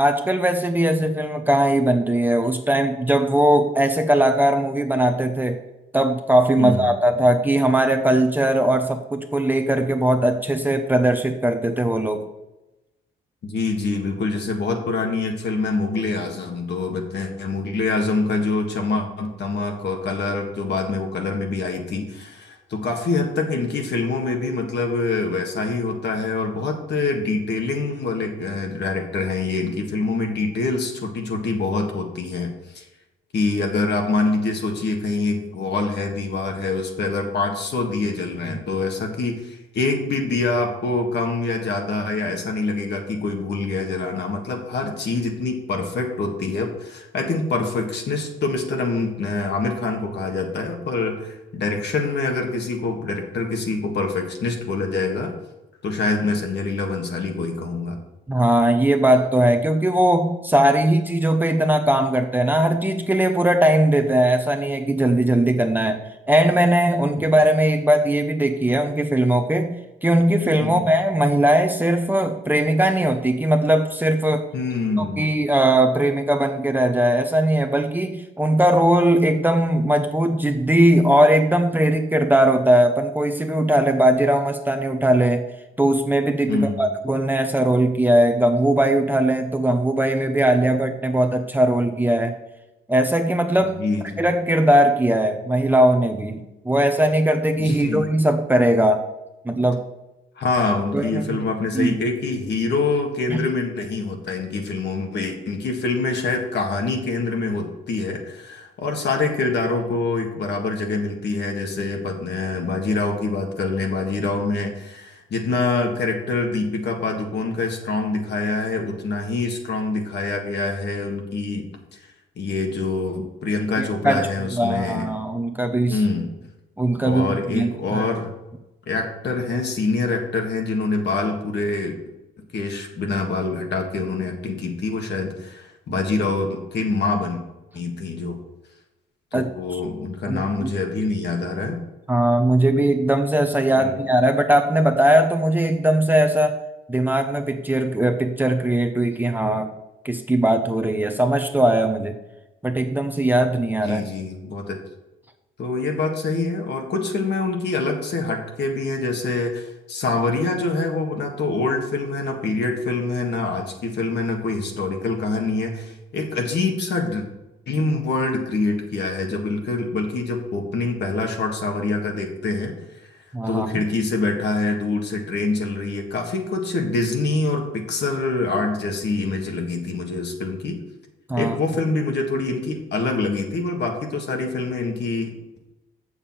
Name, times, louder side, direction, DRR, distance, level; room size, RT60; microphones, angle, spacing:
voice 1, 0.0-5.6 5.9-12.3 58.3-74.5 75.2-85.4 85.8-92.4 92.9-93.8 94.2-99.1 99.4-99.9 100.9-101.4 101.7-102.0 103.3-103.5 123.8-126.0 126.8-128.1 139.3-139.8 140.3-140.7 142.1-146.6 146.9-149.7 150.0-152.2 152.6-154.0 173.3-173.7 181.3-181.6, right 1 dB, 10° right, 6 dB, 0.8 m, -19 dB
voice 2, 6.6-6.9 13.4-32.9 33.3-55.3 55.8-58.0 70.6-70.9 74.5-75.3 86.5-86.8 93.8-94.3 97.6-98.1 100.4-121.7 122.4-125.1 125.9-126.3 127.0-128.3 128.9-132.0 132.5-137.4 137.7-138.4 139.3-141.8 143.7-144.0 153.8-154.8 155.6-167.3 167.7-172.7 173.5-180.8 181.4-185.3, left 3 dB, 60° left, 3 dB, 1.7 m, -25 dB
7.1 x 7.0 x 5.6 m, 0.97 s
cardioid pair, 90°, 20 cm